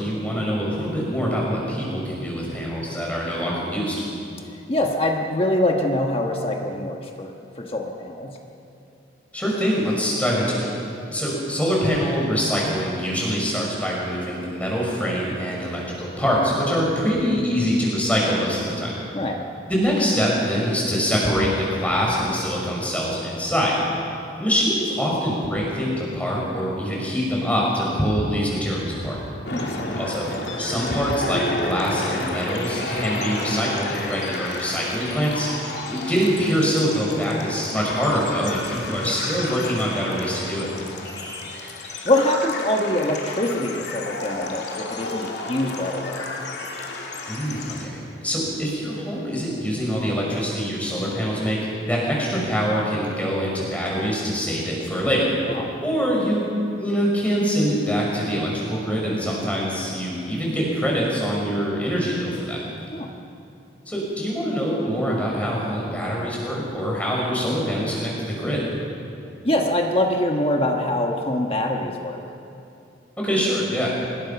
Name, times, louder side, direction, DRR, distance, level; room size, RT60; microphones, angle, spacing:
voice 1, 0.0-4.0 9.3-10.7 11.1-18.9 19.7-23.7 24.4-29.2 30.0-30.3 30.6-40.7 47.3-51.6 51.8-55.3 55.8-56.4 56.8-62.6 63.9-68.6 73.2-73.9, equal, 5° left, -4 dB, 6.0 m, -24 dB
voice 2, 4.5-8.3 19.1-19.5 29.5-29.9 42.0-46.2 55.5-55.7 62.9-63.1 69.4-72.2, left 1 dB, 30° left, 1 dB, 1.4 m, -24 dB
sound 1, 29.4-47.8, left 2 dB, 60° left, 2.9 m, -31 dB
25.5 x 20.5 x 6.0 m, 2.6 s
head